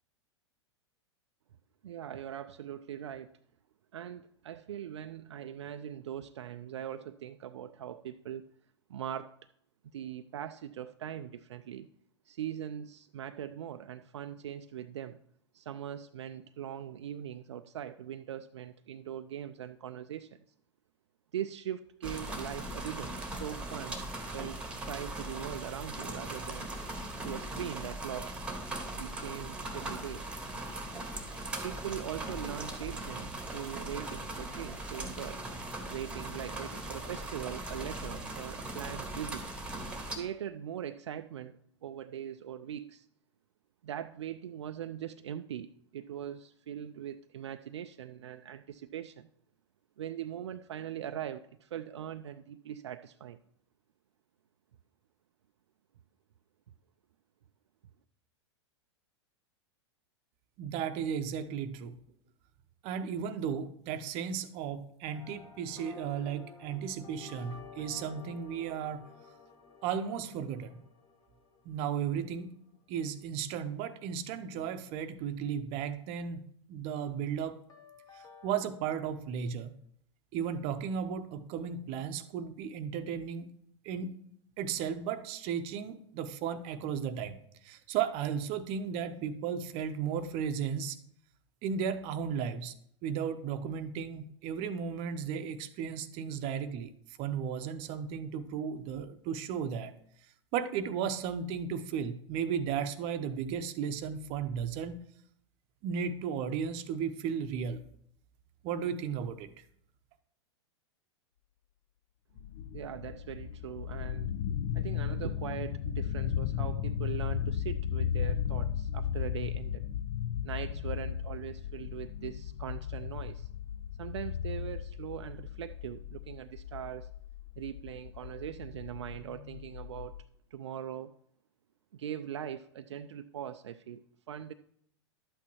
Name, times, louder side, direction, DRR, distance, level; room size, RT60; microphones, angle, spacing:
voice 1, 1.8-3.3 3.9-8.5 8.9-9.3 9.9-11.9 12.3-15.2 15.5-20.4 21.3-24.0 24.3-26.7 27.2-28.4 28.9-30.3 31.6-35.4 35.9-39.4 40.1-43.1 43.8-49.3 50.0-53.4 112.7-114.3 114.7-119.8 120.4-123.5 124.0-127.1 127.6-130.2 130.5-131.1 131.9-134.0 134.3-134.5, right 10 dB, 70° right, 9 dB, 0.4 m, -41 dB
sound 1, 22.0-40.2, right 1 dB, 5° right, 1.5 m, -39 dB
voice 2, 60.6-61.9 62.8-69.0 69.8-70.8 71.6-72.5 72.9-76.4 76.7-77.6 78.1-79.8 80.3-83.5 83.8-84.1 84.6-87.4 87.6-91.0 91.6-92.7 93.0-99.9 100.5-105.0 105.8-107.8 108.6-109.6, right 7 dB, 40° right, 10 dB, 0.7 m, -35 dB
sound 2, 65.1-72.3 77.7-78.6, left 5 dB, 25° left, 1.5 m, -52 dB
sound 3, 112.4-130.2, left 9 dB, 55° left, 0.5 m, -35 dB
11.5 x 8.2 x 3.0 m, 0.69 s
figure-of-eight pair, 95°, 15 cm